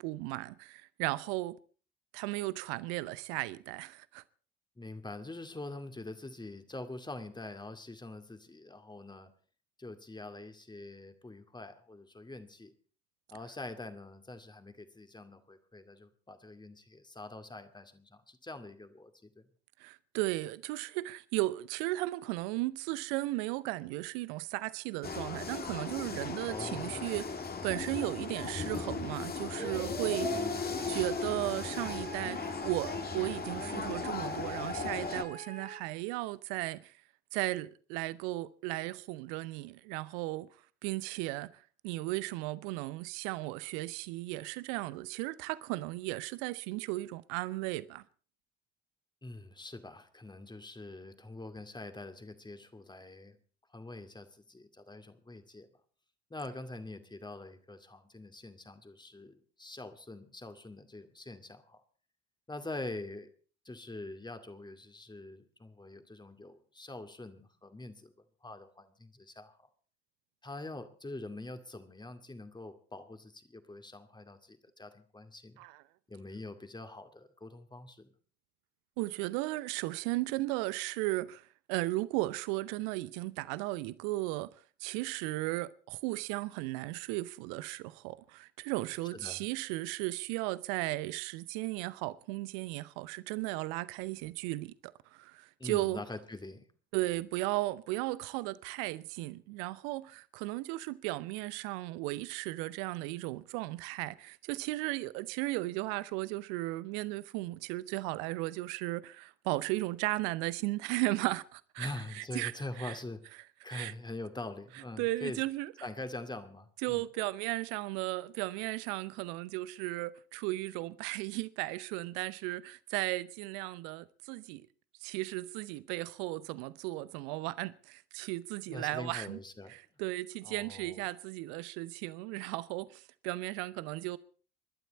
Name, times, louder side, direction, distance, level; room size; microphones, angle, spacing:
voice 1, 0.0-1.6 2.1-4.2 19.8-30.3 30.9-36.9 37.3-40.5 40.8-48.0 75.6-75.8 79.0-84.5 84.8-96.0 96.9-112.5 112.8-113.0 113.7-113.9 115.0-115.7 116.8-124.6 125.0-129.4 129.7-134.2, right 19 dB, 65° right, 0.7 m, -35 dB
voice 2, 4.8-9.3 9.8-12.7 13.3-19.4 26.4-27.0 30.3-30.8 49.2-53.4 53.7-55.7 56.3-61.8 62.5-63.3 63.6-69.6 70.4-75.6 76.1-78.1 89.1-89.5 95.6-96.7 111.8-113.2 113.6-115.4 115.8-117.1 128.7-129.8 130.4-131.0, left 2 dB, 15° left, 2.3 m, -44 dB
sound 1, 25.0-35.2, left 5 dB, 30° left, 2.1 m, -37 dB
sound 2, 29.3-35.8, right 5 dB, 85° right, 2.8 m, -44 dB
24.5 x 12.5 x 4.2 m
figure-of-eight pair, 50°, 30 cm